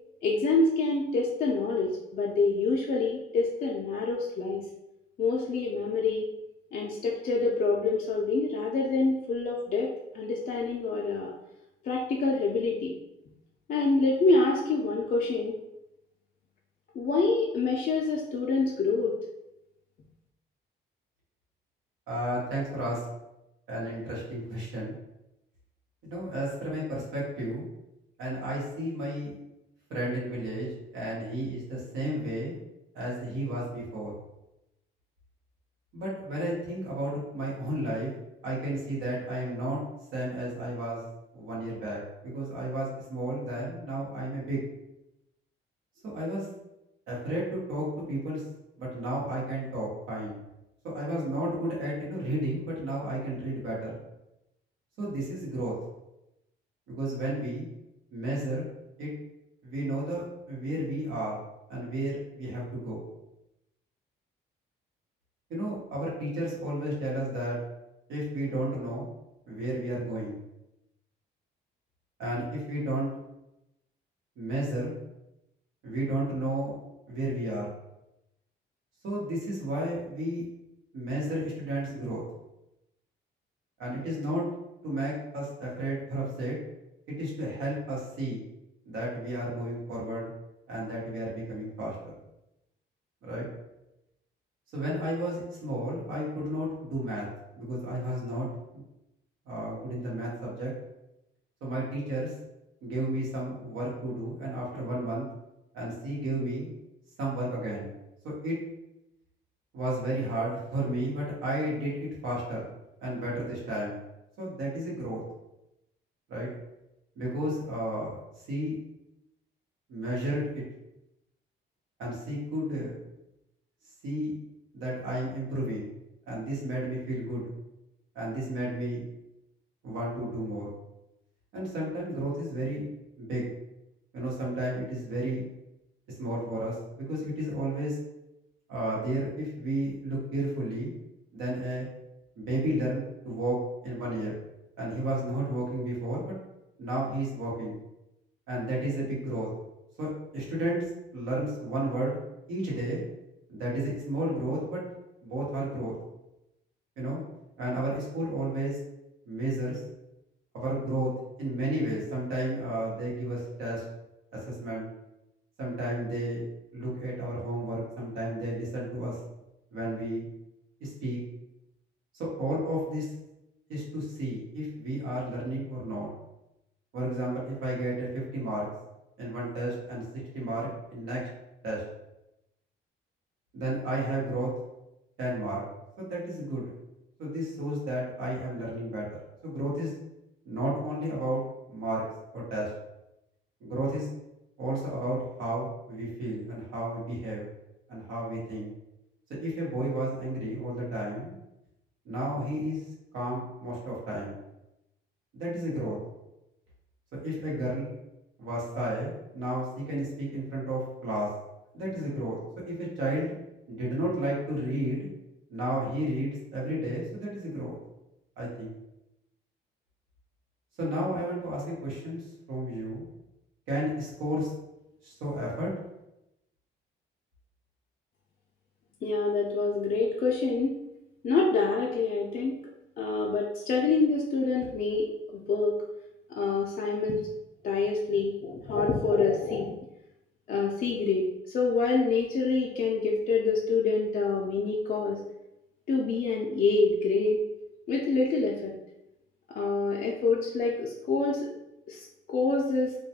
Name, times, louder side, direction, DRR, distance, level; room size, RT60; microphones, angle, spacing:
voice 1, 0.2-4.6 5.2-6.3 6.7-11.3 11.8-13.0 13.7-15.6 16.9-19.1 229.0-230.7 231.2-232.5 233.0-235.1 235.3-235.7 236.4-237.2 237.6-239.8 240.5-245.2 245.9-247.4 247.9-248.7 249.6-251.5 251.9-252.9, left 3 dB, 45° left, -2 dB, 0.4 m, -26 dB
voice 2, 22.1-23.1 23.7-24.9 26.0-27.7 28.2-29.3 29.9-32.6 32.9-34.1 35.9-38.1 38.4-39.8 40.1-41.0 41.3-44.6 46.0-46.5 47.1-48.4 48.8-50.4 50.8-54.0 55.0-55.7 56.9-57.7 58.1-58.7 59.0-59.1 59.6-61.4 61.7-63.0 65.5-67.6 68.1-69.1 69.5-70.4 72.2-73.1 74.4-74.9 75.8-76.8 77.1-77.7 79.0-80.4 80.9-82.2 83.8-84.4 84.8-86.6 87.1-88.4 88.8-90.3 90.7-92.1 93.2-93.5 94.7-97.3 97.6-98.5 98.7-98.8 99.5-100.7 101.6-102.3 102.8-105.3 105.7-106.7 107.2-107.9 108.4-108.6 109.7-112.7 113.0-114.0 114.4-115.2 116.3-116.5 117.2-118.2 118.5-118.8 119.9-120.6 122.0-123.0 124.0-124.3 124.7-125.9 126.3-127.5 128.1-129.1 129.8-130.7 131.5-132.9 133.2-133.5 134.1-135.5 136.2-138.0 138.7-140.9 141.3-141.9 142.4-144.3 144.8-146.3 146.8-147.8 148.5-149.5 150.0-150.8 151.1-152.2 152.5-153.0 153.5-154.8 155.2-155.9 157.0-157.2 157.6-158.8 159.2-159.8 160.5-161.1 161.4-163.8 164.3-164.9 165.6-166.5 166.7-169.2 169.7-170.3 170.8-171.2 172.2-173.0 173.7-176.1 176.9-178.7 179.2-180.0 180.3-181.3 181.6-181.8 183.5-184.5 185.2-185.6 186.0-186.7 187.2-189.2 189.4-189.9 190.4-191.4 191.7-192.0 192.3-192.7 193.6-194.1 194.6-197.4 197.9-198.7 199.4-201.3 202.0-202.9 203.1-204.4 205.3-206.0 207.2-207.9 208.4-211.3 211.7-212.4 212.7-213.3 213.7-215.1 215.5-217.7 218.4-218.7 220.8-222.2 222.5-223.1 223.7-224.5 225.0-225.7, right 1 dB, 90° right, -5 dB, 1.0 m, -32 dB
2.3 x 2.2 x 2.8 m, 0.88 s
cardioid pair, 90°, 20 cm